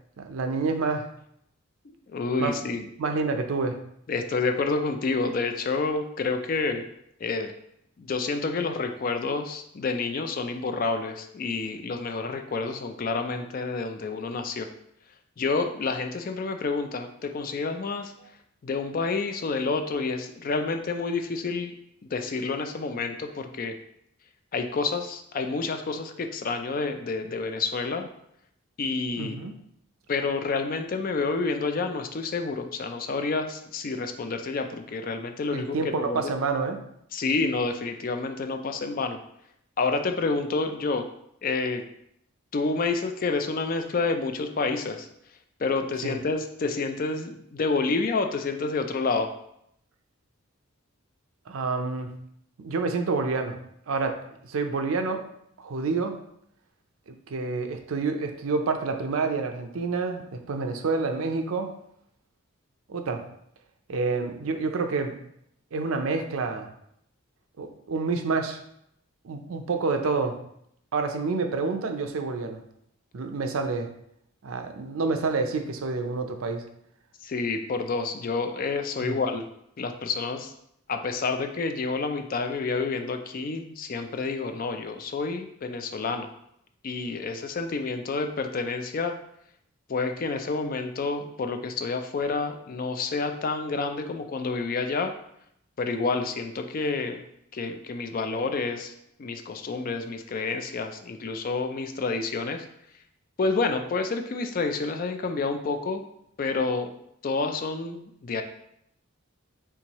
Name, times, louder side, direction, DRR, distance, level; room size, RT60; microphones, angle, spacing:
voice 1, 0.2-1.1 2.4-3.8 29.2-29.6 35.5-36.8 46.0-46.2 51.5-52.1 52.6-53.6 53.9-55.2 55.6-56.2 57.1-61.7 62.9-63.2 63.9-65.2 65.7-66.7 67.6-68.6 69.2-70.4 70.9-72.6 73.1-73.9 74.4-76.6 79.0-79.2, right 4 dB, 75° right, 6 dB, 0.5 m, -28 dB
voice 2, 2.1-2.8 4.1-6.8 7.2-7.5 8.0-14.7 15.4-18.1 18.6-21.7 22.0-23.7 24.5-28.1 28.8-29.4 30.1-36.3 37.1-39.2 39.8-41.1 41.4-41.8 42.5-45.1 45.6-49.3 77.2-79.5 79.8-80.5 80.9-86.3 86.8-89.2 89.9-95.1 95.8-97.2 97.5-98.9 99.2-102.6 103.4-106.0 106.4-106.9 107.2-108.4, left 4 dB, 40° left, 7 dB, 0.3 m, -29 dB
4.5 x 3.5 x 2.9 m, 0.74 s
head